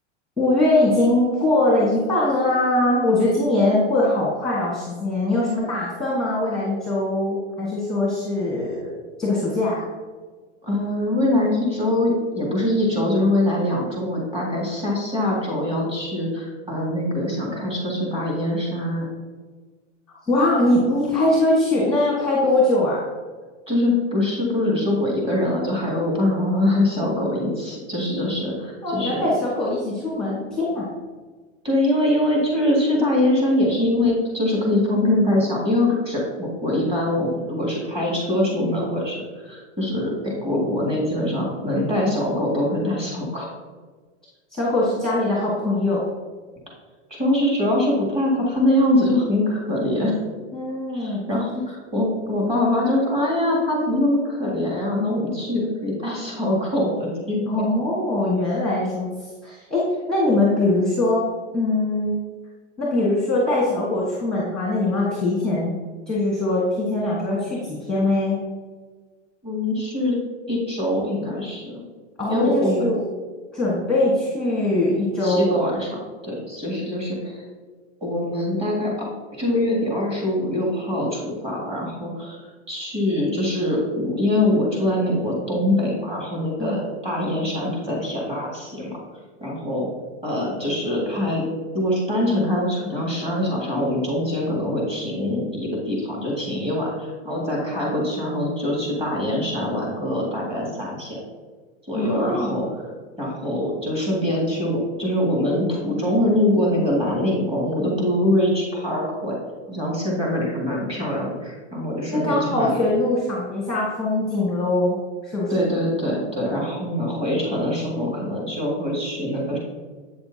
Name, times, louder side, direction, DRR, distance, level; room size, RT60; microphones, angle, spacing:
voice 1, 0.4-8.9 9.2-9.8 20.3-23.0 28.8-30.9 44.5-46.1 50.5-51.2 57.5-62.2 62.8-65.7 66.1-68.4 72.2-73.0 73.5-75.5 86.6-86.8 101.9-102.6 112.1-115.0 115.2-115.7, left 2 dB, ahead, -5 dB, 1.3 m, -22 dB
voice 2, 10.6-19.1 23.7-29.3 31.6-43.5 47.1-50.2 50.9-57.7 69.4-70.2 70.5-71.8 72.3-72.8 75.2-77.4 78.0-82.4 82.7-89.0 89.4-89.9 90.2-91.4 91.7-101.2 101.8-102.9 103.2-109.4 109.7-112.8 115.5-119.6, left 1 dB, 15° right, -3 dB, 2.1 m, -23 dB
8.0 x 6.8 x 2.8 m, 1.4 s
supercardioid pair, 150°, 37 cm